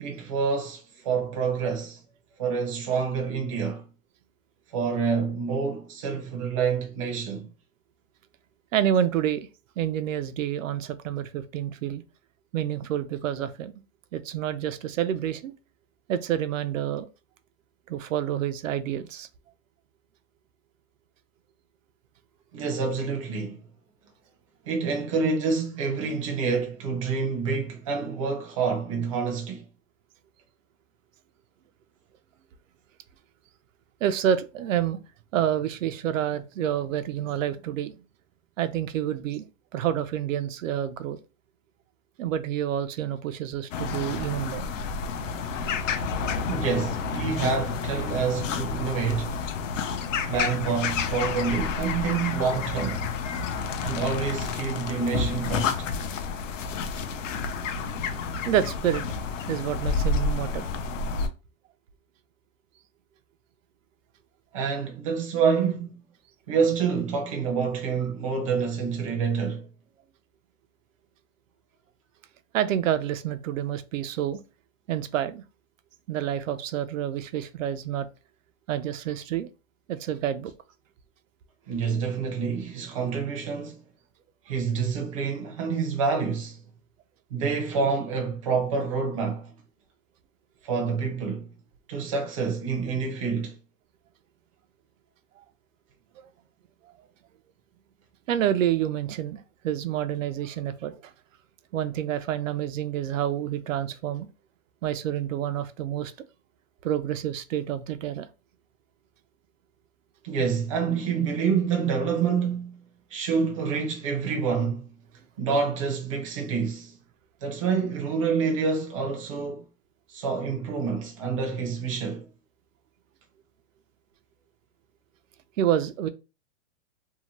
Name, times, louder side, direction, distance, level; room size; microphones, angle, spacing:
voice 1, 0.0-2.0 2.4-3.8 4.7-7.5 22.5-23.6 24.7-29.6 46.5-49.4 50.3-53.1 53.8-55.9 64.5-65.9 66.5-69.7 81.7-83.8 84.5-86.6 87.3-89.5 90.6-91.5 91.9-93.6 110.2-112.8 113.1-114.9 115.4-117.0 117.4-119.6 120.1-122.3, right 5 dB, 25° right, 0.5 m, -27 dB
voice 2, 8.7-9.5 9.8-12.0 12.5-13.7 14.1-15.5 16.1-17.1 17.9-19.3 34.0-35.0 35.3-37.9 38.6-39.4 39.7-41.2 42.2-44.7 58.5-59.0 59.5-60.7 72.5-74.4 74.9-75.4 76.1-78.1 78.7-79.5 79.9-80.5 95.4-95.5 96.2-96.3 98.3-101.1 101.7-104.3 104.8-106.1 106.8-108.3 125.6-126.1, right 10 dB, 80° right, 0.5 m, -28 dB
marshland Ambiance, 43.7-61.3, left 5 dB, 70° left, 0.6 m, -30 dB
2.7 x 2.1 x 3.0 m
hypercardioid pair, 175°, 39 cm